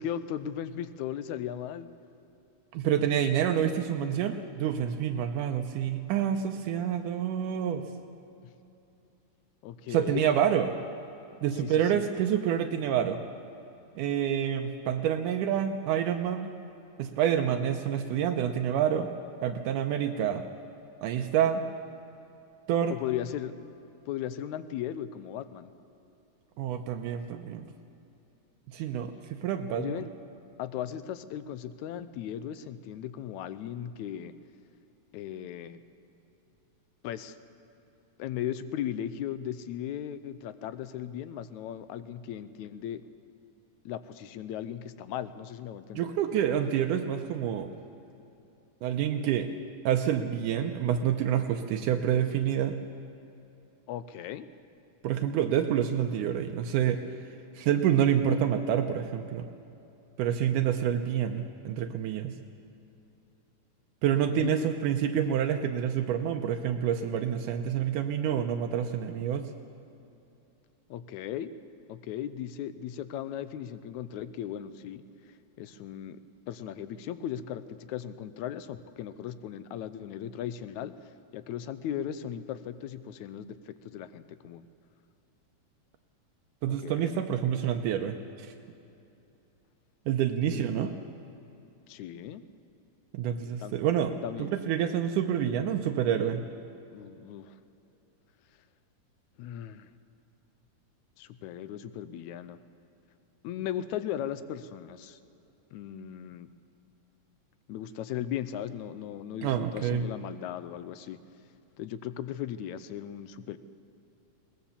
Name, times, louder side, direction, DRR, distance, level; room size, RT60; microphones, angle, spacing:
voice 1, 0.0-1.9 8.4-8.5 9.6-10.3 11.5-12.1 22.9-23.6 24.1-25.7 29.8-30.1 30.6-34.3 35.1-35.8 37.0-37.4 38.2-43.0 43.9-46.1 53.9-54.5 64.3-64.7 70.9-71.5 71.9-76.2 76.5-84.6 86.7-87.2 90.5-91.0 91.9-92.4 93.6-93.7 94.2-94.5 96.9-97.6 99.4-99.9 101.2-102.6 103.4-105.2 105.7-106.5 107.7-111.2 111.8-113.6, left 10 dB, 75° left, 13 dB, 1.8 m, -37 dB
voice 2, 2.7-7.9 9.9-10.7 11.4-13.2 14.0-16.5 17.0-19.1 19.4-20.4 21.0-21.6 22.7-22.9 26.6-27.7 28.7-30.0 45.9-47.7 48.8-49.5 49.9-52.8 55.0-57.0 57.6-59.5 60.2-62.3 64.0-69.5 86.6-88.5 90.1-90.9 93.1-94.1 94.4-96.4 109.4-110.1, right 9 dB, 80° right, 5 dB, 2.3 m, -28 dB
21.5 x 19.0 x 7.2 m, 2.8 s
omnidirectional pair, 3.7 m